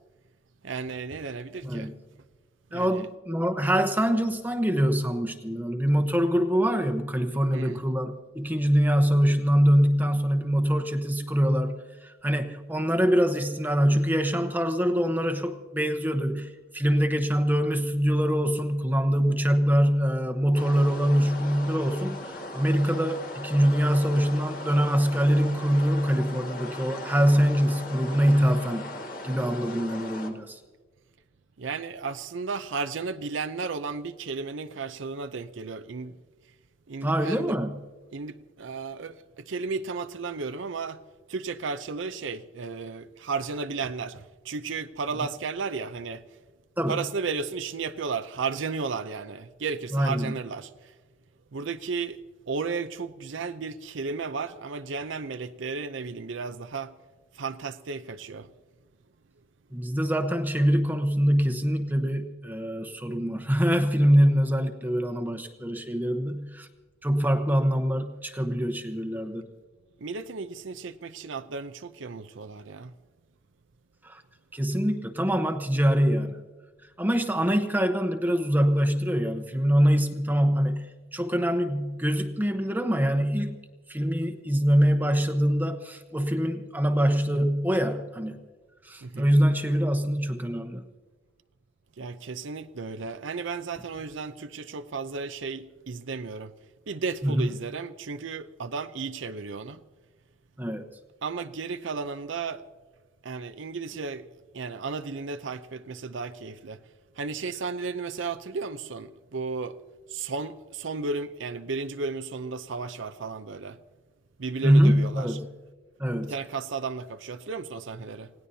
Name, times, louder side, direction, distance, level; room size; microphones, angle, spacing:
voice 1, 0.6-1.9 2.7-3.1 7.4-7.8 31.6-36.2 36.9-37.6 38.1-41.0 41.3-46.2 46.9-50.9 51.5-52.2 52.5-56.9 57.3-58.5 70.0-72.9 89.0-89.3 92.0-96.5 96.9-99.8 101.2-102.6 103.2-104.3 104.5-106.8 107.2-109.8 110.1-113.8 114.4-115.4 116.3-118.3, right 4 dB, 80° right, 0.6 m, -34 dB
voice 2, 2.7-28.8 29.2-30.6 37.0-37.7 46.8-47.0 49.9-50.3 59.7-66.7 67.0-69.4 74.0-74.2 74.5-76.5 77.0-83.6 83.9-88.4 88.8-90.8 97.2-97.5 100.6-100.8 114.6-115.5 116.0-116.3, equal, 10° right, 0.9 m, -24 dB
sound 1, 20.5-30.3, left 1 dB, 45° left, 1.9 m, -38 dB
28.0 x 18.0 x 2.8 m
head